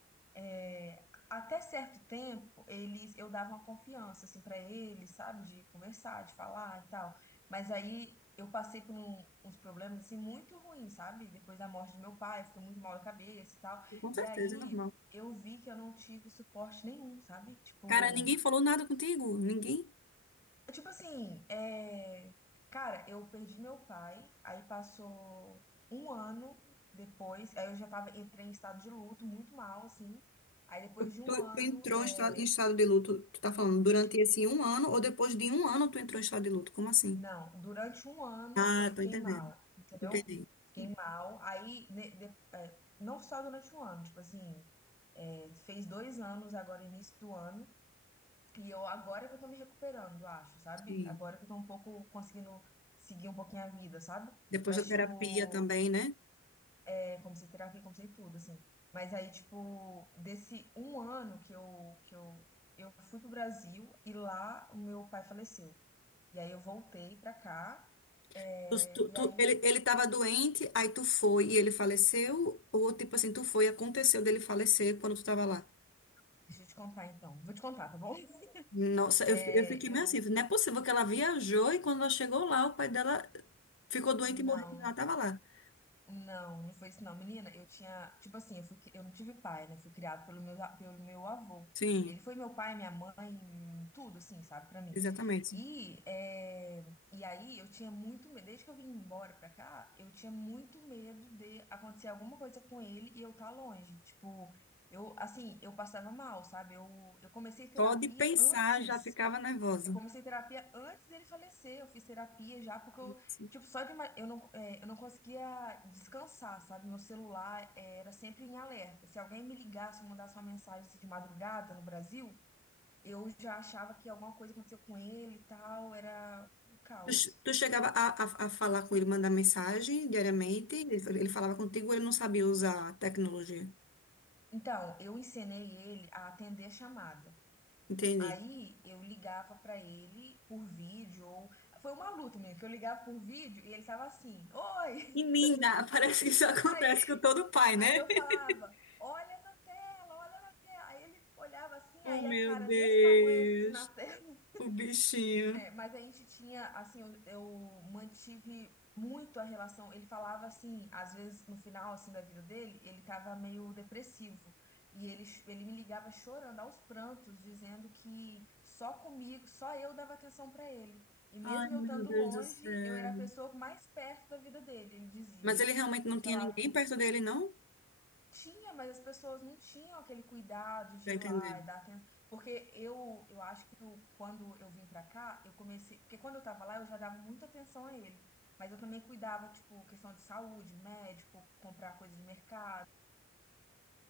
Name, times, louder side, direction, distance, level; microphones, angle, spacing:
voice 1, 0.3-18.3 20.7-22.3 22.7-25.6 25.9-30.2 30.7-32.4 37.1-39.6 39.9-40.3 40.7-44.7 45.1-47.7 48.5-52.7 53.0-54.4 54.7-55.6 56.9-58.6 58.9-62.4 62.8-65.8 66.3-67.9 68.3-69.5 76.5-78.7 79.3-80.2 84.3-84.9 86.1-91.7 92.1-104.6 104.9-109.0 109.8-122.4 123.0-127.3 134.5-137.4 138.2-145.7 146.7-147.1 147.8-148.7 149.0-154.7 155.5-171.1 171.3-175.6 176.1-176.7 178.3-188.3 188.6-192.9, left 1 dB, 15° left, 7.7 m, -47 dB
voice 2, 14.0-14.9 17.9-19.9 31.3-37.2 38.6-39.4 40.1-40.4 40.8-40.9 50.9-51.2 54.5-56.1 68.3-68.4 68.7-75.6 78.7-83.4 83.9-85.4 91.8-92.1 95.0-95.6 107.8-110.0 127.1-133.7 137.9-138.3 145.1-148.2 152.0-153.9 154.6-155.6 171.4-173.3 175.4-177.5 181.1-181.6, left 3 dB, 70° left, 1.2 m, -31 dB
head